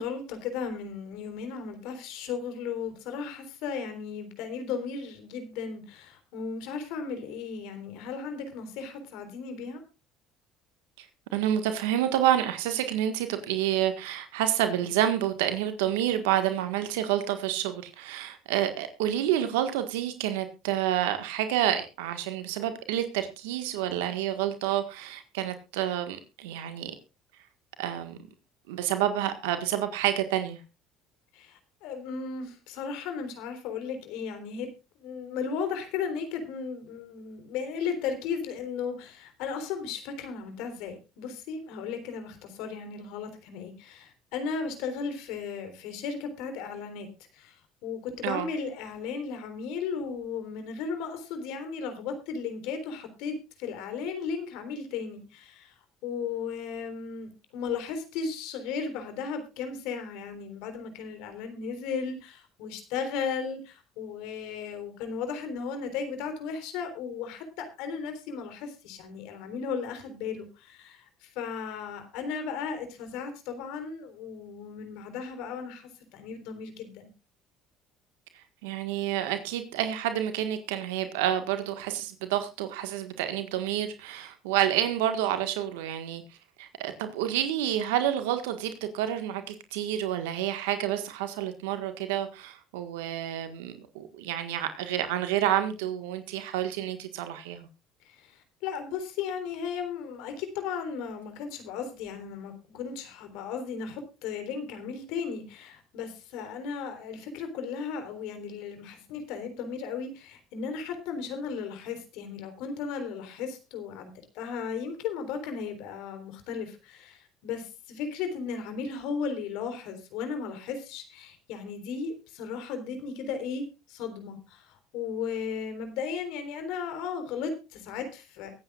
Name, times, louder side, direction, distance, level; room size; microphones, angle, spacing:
voice 1, 0.0-9.8 31.3-34.7 35.0-55.7 56.0-77.1 98.0-128.5, left 6 dB, 75° left, 3.8 m, -35 dB
voice 2, 11.3-26.9 27.8-28.2 28.7-30.6 48.2-48.5 78.3-86.2 86.6-97.7, right 11 dB, 85° right, 1.6 m, -29 dB
23.0 x 8.8 x 2.4 m
hypercardioid pair, 75°, 0 cm